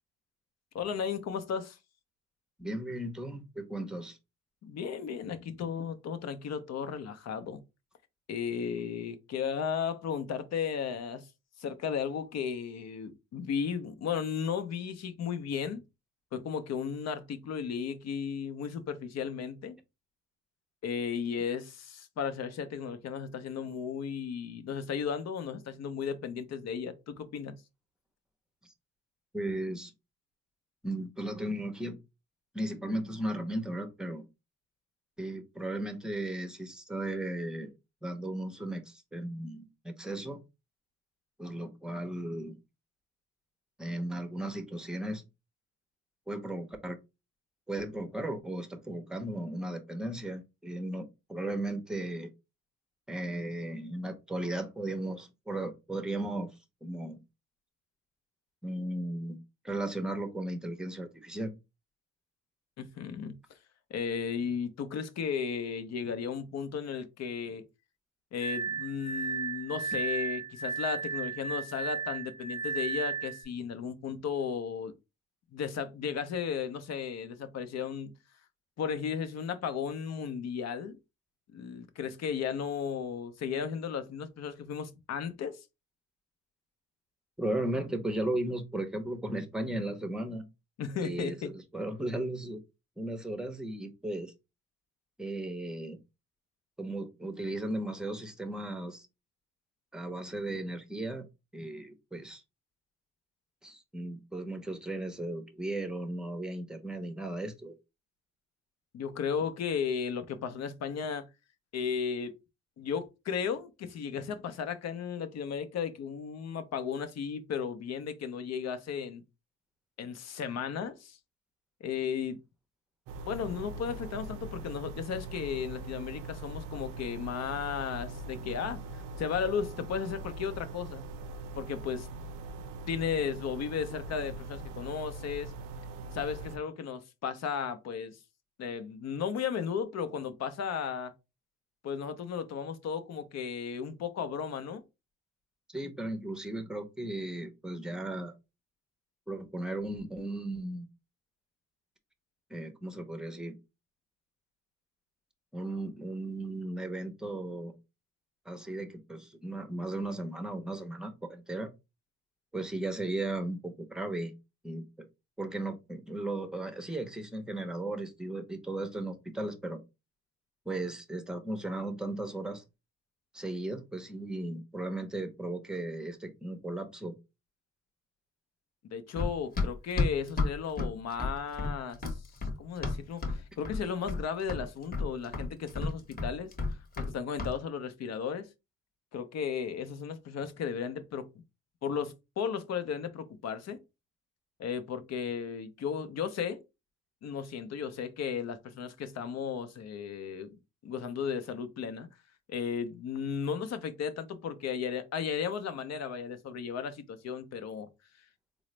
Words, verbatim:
Hola Nain, ¿cómo estás? Bien, bien, ¿y tú? ¿Qué cuentas? Bien, bien, aquí todo, todo tranquilo, todo relajado. Eh, quería preguntarte acerca de algo que vi, bueno, no vi sí muy bien, fue como que un artículo y leí aquí muy superficialmente, eh, y es para saber si la tecnología nos está haciendo muy, nos está ayudando o nos está haciendo muy dependientes de ella. ¿Tú qué opinas? Pues, mm, pues la tecnología principalmente es una herramienta, ¿verdad? Pero eh, probablemente si se está eh, dando un uso en, ex- en exceso, pues lo cual en algunas situaciones puede provocar, puede provocar o, o está provocando una dependencia. Eh, no, probablemente eh, en la actualidad podríamos, por- podríamos como mm, relacionarlo con la inteligencia artificial. Ujú. Eh, ¿y tú crees que llegaría un punto en el que eh, mm, no sé, quizás la tecnología nos haga tan dependientes de ella que si en algún punto desa- llegase, no sé, desapareciera un, por decir, un apagón mundial? l- ¿Crees que ya no seguirían siendo las mismas personas que fuimos antes? Probablemente, pues ya lo vimos, por ejemplo, con España en la semana, que se les paró la luz unas horas y pues eh, como utilizan demasiados sistemas a base de energía, eh, pues, mm, pues muchos trenes se detuvieron, no había internet ni nada de esto. Yo creo que lo que pasó en España, eh, yo creo que si llegase a pasar acá en Latinoamérica de que un apagón así, pero bien de que no llegase en, en semanas, eh, bueno, no, no puede afectarnos tanto porque nosotros, ya sabes que en Latinoamérica somos como que más de que, ah, se va la luz, te puedes hacer cualquier otra cosa, porque pues tienes o vives cerca de personas que conoces, sabes que es algo que nos pasa, pues, eh, no muy a menudo, pero cuando pasa, pues nosotros nos lo tomamos todo como que un poco a broma, ¿no? Sí, pero inclusive creo que pues ya proponer un, un eh, ¿cómo se le podría decir? Un, un evento así de que pues una- más de una semana o una semana entera, pues sí ya sería un poco grave. Y, porque no, lo, sí existen generadores y, y todo esto en hospitales, pero pues está funcionando tantas horas seguidas, pues sí, probablemente provoque este un colapso. De hecho, creo que eso sería lo más, ¿cómo decirlo? Creo que sería lo más grave del asunto. La gente que está en los hospitales, los que están conectados a los respiradores, creo que esas son las personas que deberían de preocup- por los, por los cuales deben de preocuparse, eh, porque yo, yo sé, no siento, yo sé que las personas que estamos eh, gozando de salud plena, eh, no nos afectaría tanto porque hallare- hallaríamos la manera, vaya, de sobrellevar la situación, pero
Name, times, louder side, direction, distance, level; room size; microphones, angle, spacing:
voice 1, 0.7-1.8 4.6-7.6 8.3-11.3 11.6-15.8 16.3-19.8 20.8-27.6 62.8-63.4 63.9-67.6 68.3-74.9 75.5-78.1 78.8-81.0 81.5-85.6 90.8-91.5 108.9-111.3 111.7-112.4 112.8-119.2 120.0-121.2 121.8-122.4 123.3-128.8 129.2-131.1 131.6-132.1 132.9-135.5 136.1-138.2 138.6-141.1 141.8-144.8 178.9-182.2 182.6-186.5 187.0-188.5 189.1-191.3 191.8-193.8 194.6-196.6 197.2-200.6 200.8-202.1 202.5-207.9, left 7 dB, 60° left, 0.6 m, -35 dB
voice 2, 2.6-4.2 29.3-29.9 30.8-32.0 32.5-34.2 35.2-37.7 38.0-40.4 41.4-42.6 43.8-45.2 46.3-47.0 47.7-52.3 53.1-56.5 56.8-57.2 58.6-59.4 59.6-61.5 87.4-90.4 91.0-92.6 93.0-94.3 95.2-96.0 96.8-99.1 99.9-101.3 101.5-102.4 103.6-107.7 145.7-148.3 149.3-150.9 152.5-153.6 155.5-157.7 158.5-161.7 162.5-164.3 164.6-165.1 165.4-169.8 170.7-172.6 173.3-177.1, right 1 dB, ahead, 0.7 m, -36 dB
Glass, 68.4-73.4, right 5 dB, 85° left, 1.0 m, -34 dB
sound 1, 123.1-136.6, right 2 dB, 80° right, 0.5 m, -42 dB
Run, 179.2-183.4 183.7-184.2 184.5-187.1 187.4-187.6, left 3 dB, 30° left, 1.0 m, -31 dB
3.8 x 2.0 x 3.1 m
cardioid pair, 90°, 30 cm